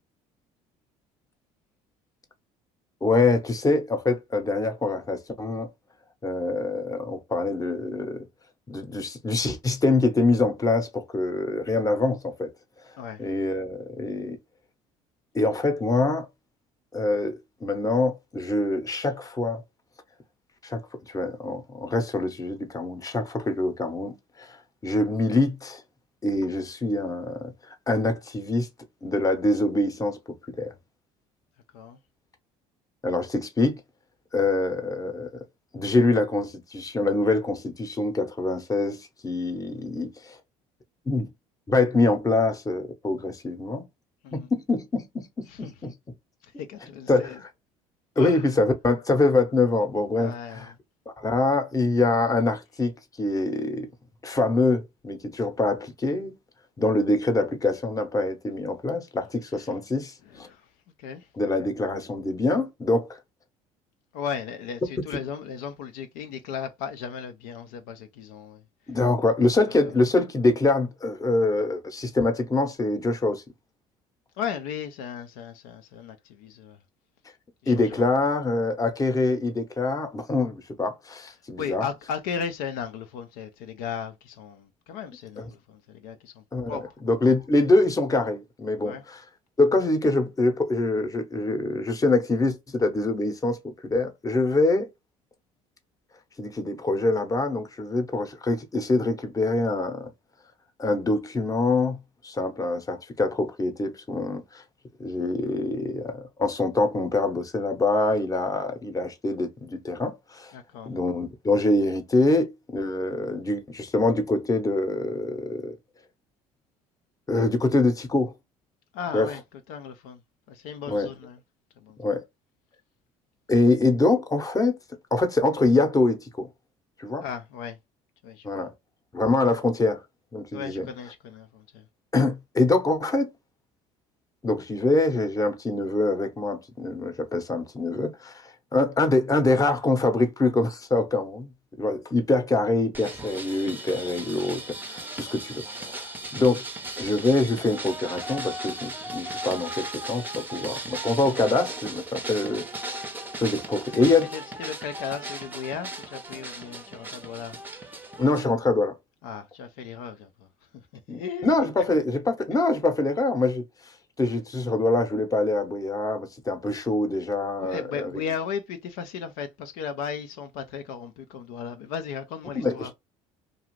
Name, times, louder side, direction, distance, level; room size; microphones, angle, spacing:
voice 1, 3.0-5.7 6.2-8.2 8.7-12.5 13.2-14.4 15.3-16.3 16.9-19.6 20.6-25.8 26.2-27.5 27.9-28.7 29.0-30.2 30.6-30.7 33.0-33.8 34.3-35.3 35.7-40.4 41.1-41.3 41.7-43.8 44.3-45.9 47.1-47.5 48.2-50.7 51.2-53.9 54.2-56.3 56.8-60.5 61.4-63.2 65.1-65.2 68.9-73.4 77.7-81.9 85.4-85.5 86.5-89.2 89.6-94.9 96.4-100.1 100.8-102.0 102.2-104.6 105.0-110.5 110.9-115.7 117.3-118.3 119.1-119.4 120.9-121.1 122.0-122.2 123.5-124.8 125.1-126.5 127.0-127.2 128.4-128.7 129.1-130.0 130.3-130.9 132.1-133.3 134.4-141.5 141.8-144.6 144.9-146.6 147.0-153.1 153.4-154.3 158.2-158.9 161.1-163.6 164.2-168.2 172.5-172.9, left 2 dB, 20° left, 0.8 m, -25 dB
voice 2, 45.5-45.9 46.6-47.4 48.2-48.4 50.2-50.7 60.5-60.6 61.0-61.2 64.1-68.6 69.8-69.9 74.4-76.8 77.6-78.0 81.6-85.6 85.9-86.3 86.7-86.9 88.8-89.0 110.5-110.9 118.9-119.4 119.7-120.2 120.5-121.4 121.9-122.0 127.2-127.8 128.2-128.6 130.5-131.6 154.3-157.6 159.2-160.3 161.1-161.5 167.6-172.9, left 7 dB, 75° left, 0.5 m, -35 dB
sound 1, 142.9-158.5, right 1 dB, 10° right, 0.6 m, -37 dB
2.5 x 2.3 x 3.0 m
hypercardioid pair, 70°, 16 cm